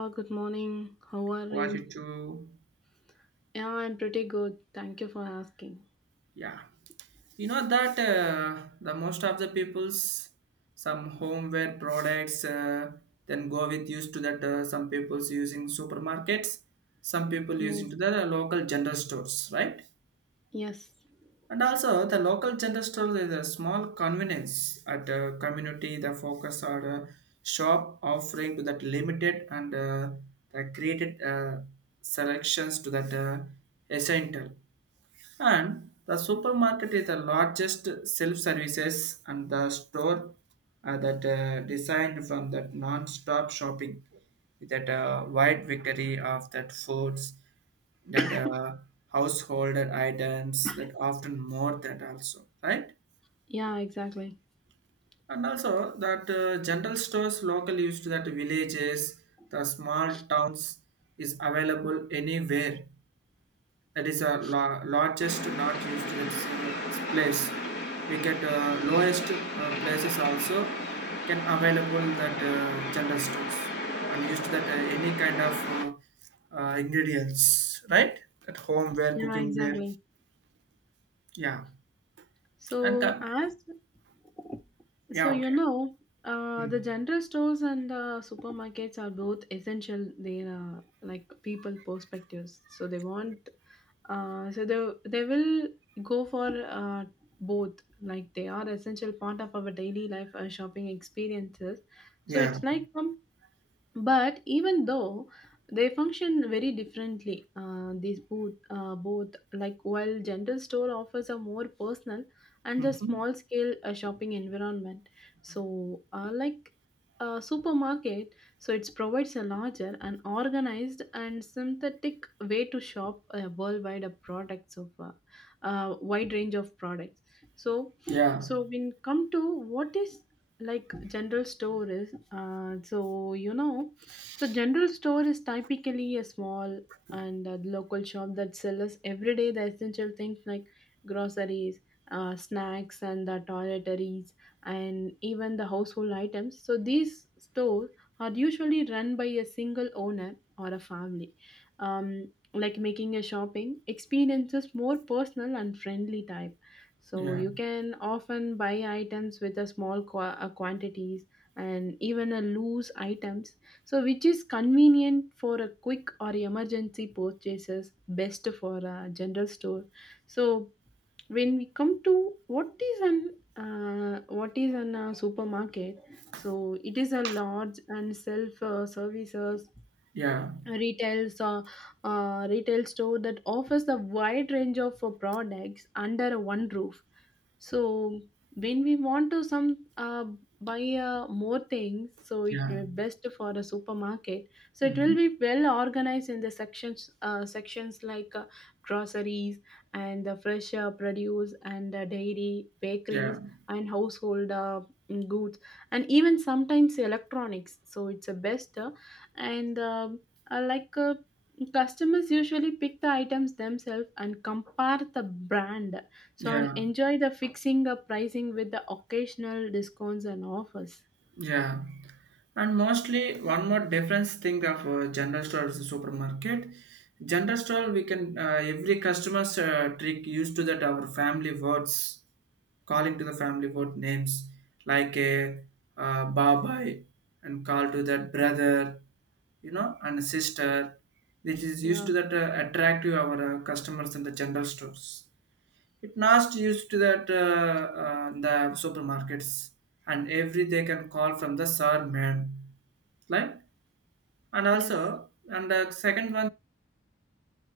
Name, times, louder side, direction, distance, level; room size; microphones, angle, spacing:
voice 1, 0.0-1.8 3.5-5.8 17.6-17.9 20.5-20.8 48.2-48.5 50.6-50.9 53.5-54.3 60.1-60.2 79.2-79.9 82.6-83.8 84.5-84.6 85.1-86.0 86.2-92.5 92.8-93.4 94.1-97.1 97.4-97.7 98.0-101.8 102.3-103.1 103.9-112.3 112.6-116.6 117.2-118.3 118.6-127.1 127.6-128.2 128.5-130.2 130.6-133.9 134.4-136.8 137.1-140.6 141.0-141.7 142.1-144.2 144.6-147.2 147.6-147.9 148.2-152.3 152.5-156.8 157.1-161.2 161.6-170.7 171.3-176.2 176.4-179.7 180.7-187.0 187.6-188.2 188.6-194.4 194.8-203.4 203.7-207.6 207.9-210.2 210.5-211.2 211.6-220.9 241.8-242.1 254.7-254.9, equal, ahead, 0.6 m, -31 dB
voice 2, 1.5-2.5 6.4-6.7 7.4-10.3 10.8-13.0 13.3-16.6 17.0-19.8 21.5-27.1 27.5-31.8 32.1-33.6 33.9-34.6 35.4-40.3 40.8-44.0 44.6-47.4 48.1-48.8 49.1-52.9 55.3-59.1 59.5-60.7 61.2-62.9 64.0-67.5 68.1-70.8 71.3-73.7 74.1-76.0 76.5-79.8 81.3-81.7 82.8-83.3 85.1-85.6 86.6-86.8 102.3-102.8 112.8-113.2 128.1-128.6 134.1-134.5 137.1-137.2 157.1-157.5 176.3-176.5 177.2-177.4 180.1-180.7 192.5-192.9 194.8-195.2 203.1-203.5 216.4-216.9 221.4-222.2 222.6-232.2 232.9-234.6 234.9-235.7 236.0-237.0 237.4-239.0 239.6-241.0 241.4-245.2 246.0-249.7 250.1-252.7 253.3-253.6 254.5-256.5, right 6 dB, 75° right, 0.4 m, -29 dB
sound 1, 65.2-75.9, left 1 dB, 80° left, 2.1 m, -34 dB
10.5 x 4.1 x 3.0 m
head